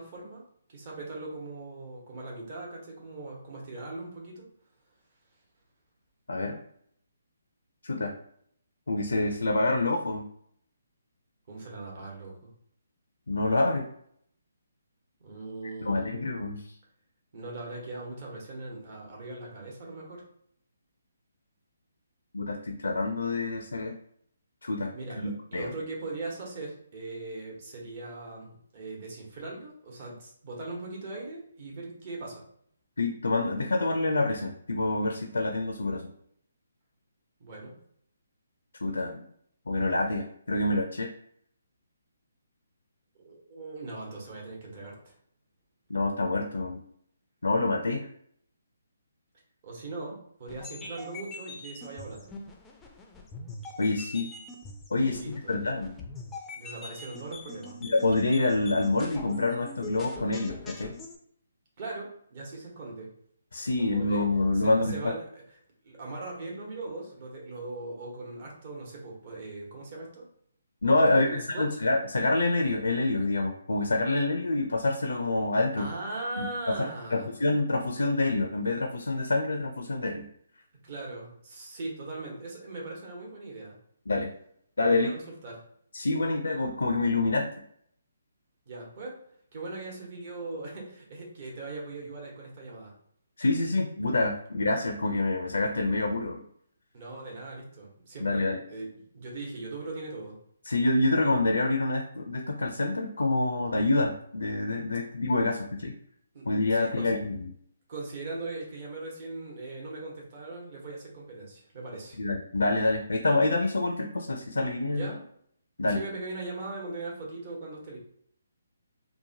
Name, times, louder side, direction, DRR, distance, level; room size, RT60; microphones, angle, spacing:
voice 1, 0.0-4.5 11.5-12.5 15.2-16.3 17.3-20.2 24.9-32.4 37.4-37.8 43.2-45.1 49.6-52.3 55.0-55.6 56.5-57.8 61.8-63.1 63.8-64.3 64.5-65.4 65.8-70.3 71.0-71.8 75.8-77.3 80.8-83.8 84.9-85.6 88.7-89.1 89.5-92.9 96.9-100.4 106.3-107.2 107.9-112.2 114.9-115.2 115.9-118.0, right 2 dB, 45° right, -2 dB, 1.0 m, -40 dB
voice 2, 6.3-6.6 7.8-8.1 8.9-10.3 13.3-13.9 15.8-16.6 22.3-23.9 24.6-25.7 33.0-36.1 38.8-39.2 39.7-41.1 45.9-46.8 47.4-48.1 53.8-54.3 54.9-55.9 57.8-61.0 63.5-65.1 70.8-75.9 76.4-80.3 84.1-84.3 84.8-85.1 85.9-87.5 93.4-96.4 98.2-98.6 100.7-105.9 106.5-107.5 112.2-115.1 115.8-116.0, left 2 dB, 80° left, 4 dB, 0.4 m, -27 dB
sound 1, 50.5-61.2, left 2 dB, 10° left, 0.4 m, -43 dB
2.8 x 2.2 x 2.8 m, 0.67 s
figure-of-eight pair, 145°, 0 cm